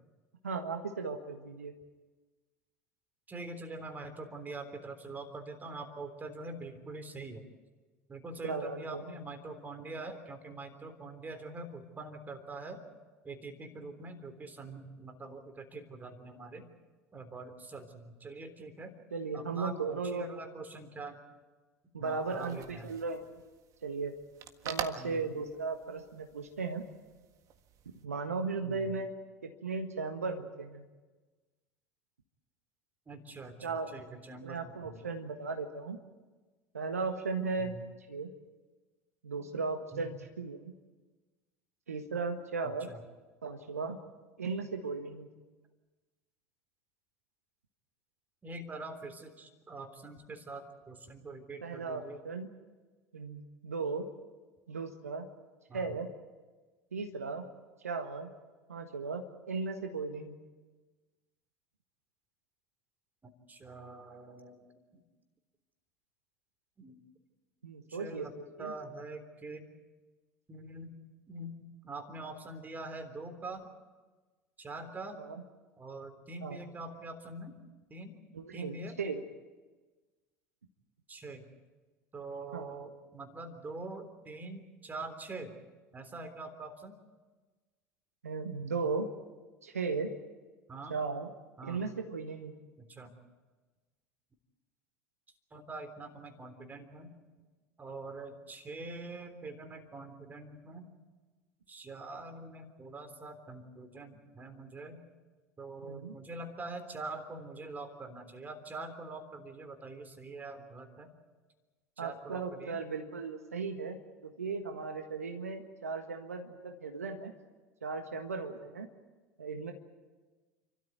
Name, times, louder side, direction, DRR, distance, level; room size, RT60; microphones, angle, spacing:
voice 1, 0.4-1.7 8.4-9.0 19.1-20.3 21.9-23.4 23.8-24.1 24.6-26.8 28.0-29.1 29.4-30.8 33.6-33.9 34.4-36.0 36.7-37.7 38.1-38.3 39.2-40.7 41.9-42.9 43.4-44.0 44.4-45.3 51.6-52.5 53.1-54.1 54.7-55.3 55.7-56.1 56.9-57.4 57.8-58.3 58.7-60.4 67.6-68.7 75.2-75.4 76.4-76.6 78.3-79.2 82.5-82.7 88.2-89.1 89.6-90.1 90.9-91.3 91.6-92.5 105.8-106.1 112.0-114.0 114.2-117.3 117.8-118.9 119.4-119.7, right 4 dB, 80° right, 6 dB, 1.5 m, -36 dB
voice 2, 3.3-7.4 8.1-12.8 13.2-16.6 17.1-18.9 19.3-21.2 22.0-23.0 25.0-25.2 28.6-28.9 33.1-35.0 37.6-37.8 39.9-40.1 42.9-43.0 48.4-52.2 55.7-55.9 63.2-65.0 66.8-67.0 67.9-68.3 68.6-69.7 70.5-73.6 74.6-75.2 75.8-78.2 78.5-79.0 81.1-81.4 82.1-85.6 85.9-87.0 90.7-91.0 91.6-91.8 92.8-93.2 95.5-97.2 97.8-100.9 101.7-105.0 105.6-111.1 112.0-112.8, right 2 dB, 20° right, 7 dB, 3.6 m, -44 dB
sound 1, 22.0-28.1, right 9 dB, 45° right, 1.7 m, -46 dB
29.0 x 13.5 x 9.5 m, 1.3 s
figure-of-eight pair, 70°, 8 cm